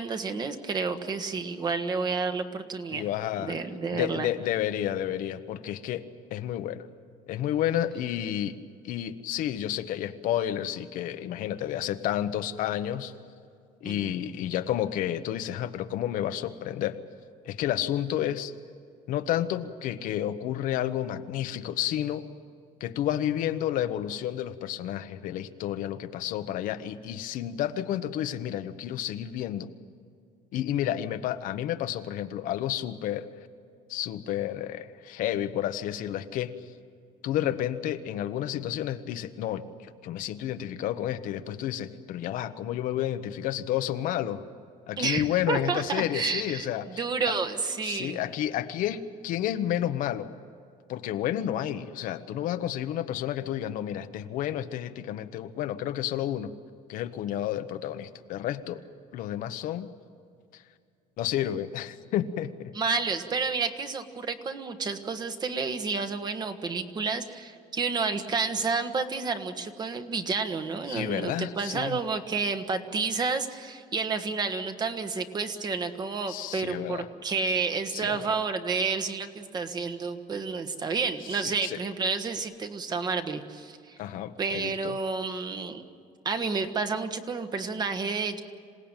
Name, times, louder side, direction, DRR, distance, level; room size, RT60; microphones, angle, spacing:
voice 1, 0.0-3.0 3.4-4.3 13.8-14.1 45.0-46.7 47.0-48.2 62.7-84.0 84.4-85.8 86.2-88.4, right 4 dB, 25° right, 8 dB, 1.4 m, -30 dB
voice 2, 2.9-3.5 3.9-6.9 7.3-8.6 8.8-13.1 13.8-17.0 17.4-18.5 19.1-22.2 22.8-29.7 30.5-33.3 33.9-36.5 37.2-39.6 40.0-44.4 44.9-47.0 47.8-50.3 50.9-56.5 56.9-58.8 59.1-59.9 60.5-60.6 61.2-62.7 70.9-72.0 76.3-77.1 77.9-78.3 81.3-81.8 84.0-85.0, left 11 dB, 65° left, 9 dB, 1.1 m, -31 dB
26.5 x 18.0 x 9.0 m, 2.3 s
cardioid pair, 155°, 15 cm